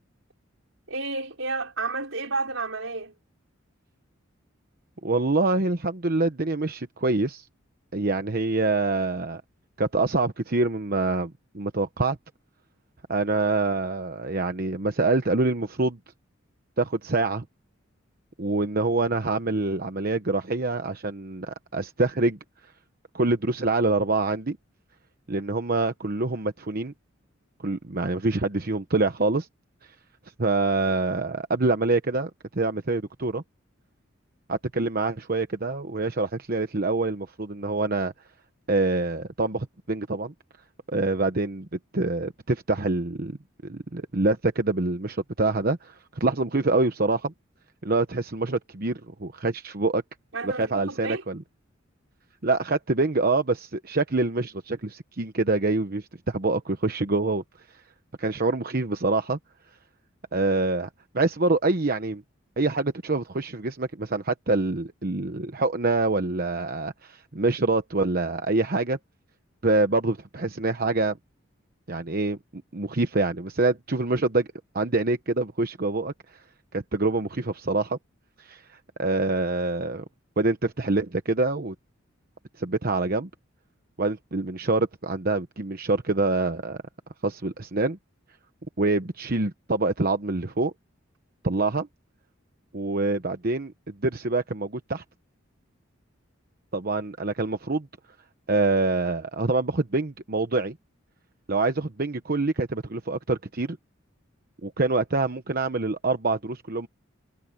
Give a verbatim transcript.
ايه ايه عملت ايه بعد العملية؟ والله الحمد لله الدنيا مشيت كويس. يعني هي كانت اصعب كتير مما مما توقعت. انا يعني لما سألت قالوا لي المفروض تاخد ساعة، وان هو انا هعمل عملية جراحية عشان استخرج كل دروس العقل الاربعة عندي، لان هما كلهم مدفونين. كل يعني مفيش حد فيهم طلع خالص. فقبل العملية كده كانت هي عملت لي دكتورة، قعدت اتكلم معاها شوية كده وهي شرحت لي. قالت لي الاول المفروض ان هو انا آه، طبعا باخد بنج طبعا. آه، بعدين بت بتفتح ال- ال- اللثه كده بالمشرط بتاعها ده. كانت لحظه مخيفه قوي بصراحه، اللي هو تحس المشرط كبير وخش في بقك، تبقى انا خايف على بتاخد لسانك بيه. ولا. لا خدت بنج اه، بس شكل المشرط شكل سكين كده جاي وبيفتح بقك ويخش جوه و... فكان شعور مخيف بصراحه. أه بحس برضه اي يعني اي حاجه انت بتشوفها بتخش في جسمك، مثلا حتى ال- الحقنه ولا مشرط ولا اي حاجه، ب- برضه بحس ان هي حاجه يعني ايه مخيفه يعني. بس انا تشوف المشهد ده عندي عينيك كده بيخش جوه بقك، كانت تجربه مخيفه بصراحه. آه وبعدين تفتح اللثه كده وتثبتها على جنب، وبعدين المنشار عندها بتجيب منشار كده آه، خاص بالاسنان، وبتشيل طبقه العظم اللي فوق تطلعها. وبعدين الضرس بقى كان موجود تحت. طبعا انا كان المفروض آه أنا طبعا باخد بنج موضعي. لو عايز اخد بنج كلي كانت هتبقى تكلفه اكتر كتير، وكان وقتها ممكن اعمل الاربع دروس كلهم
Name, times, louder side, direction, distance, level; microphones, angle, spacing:
voice 1, 0.9-3.1 50.3-51.2, right 3 dB, 75° right, 5.3 m, -31 dB
voice 2, 5.0-7.5 7.9-9.4 9.8-12.2 13.1-16.0 16.8-17.4 18.4-22.4 23.1-24.6 25.3-26.9 27.6-29.5 30.4-33.4 34.5-38.1 38.7-40.3 40.9-43.4 43.6-47.3 47.8-50.0 50.4-51.4 52.4-57.4 57.7-57.8 58.2-59.4 60.3-60.9 61.1-62.2 62.6-69.0 69.6-71.2 71.9-74.5 74.7-76.4 76.7-78.0 78.4-78.6 79.0-80.0 80.4-81.7 82.6-83.3 84.0-86.8 87.2-88.0 88.8-90.7 91.4-91.9 92.7-95.0 96.7-97.9 98.5-100.8 101.5-103.8 104.6-106.9, right 3 dB, 45° right, 1.0 m, -25 dB
head